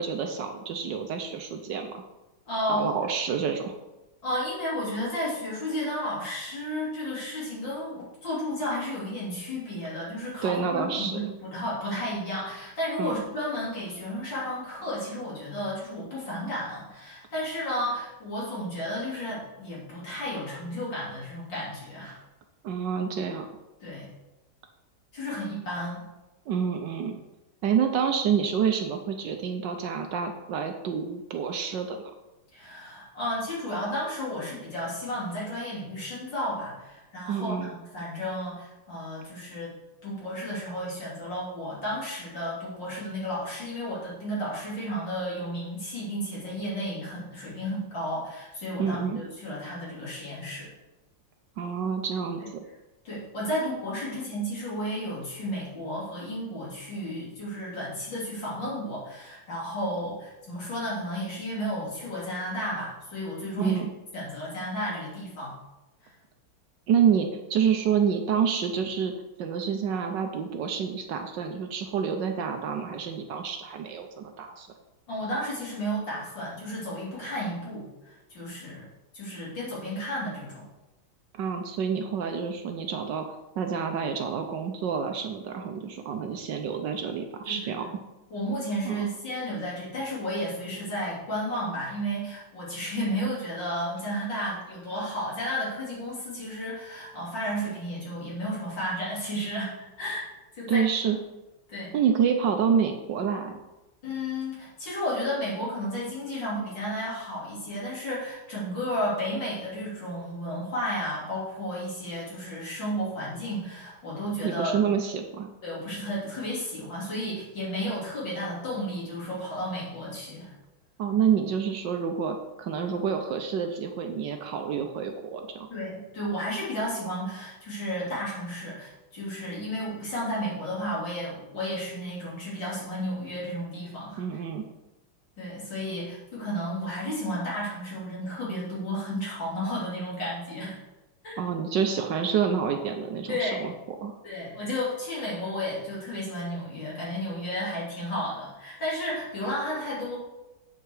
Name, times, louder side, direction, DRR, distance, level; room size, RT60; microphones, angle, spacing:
voice 1, 0.0-2.0 2.7-3.8 10.4-11.2 13.0-13.2 22.6-23.5 26.5-27.2 27.6-32.1 37.3-37.7 48.8-49.2 51.6-52.6 63.6-63.9 66.9-69.1 69.4-74.7 81.4-83.3 83.6-87.9 88.8-89.1 100.7-101.2 101.9-103.6 114.4-115.5 121.0-125.7 134.2-134.7 141.4-143.7 144.0-144.1, right 7 dB, 70° right, 5 dB, 1.3 m, -28 dB
voice 2, 2.5-3.0 4.2-22.2 23.8-24.1 25.1-26.0 32.5-39.7 40.0-50.7 52.4-52.5 53.0-63.8 64.1-65.6 75.1-78.9 79.1-80.6 87.5-87.9 88.3-100.3 100.5-101.1 101.7-102.0 104.0-114.8 115.6-120.5 125.7-134.2 135.4-140.8 141.2-141.3 143.3-143.7 144.2-150.2, equal, 60° left, -7 dB, 4.1 m, -33 dB
7.9 x 7.2 x 4.9 m, 1.0 s
omnidirectional pair, 2.2 m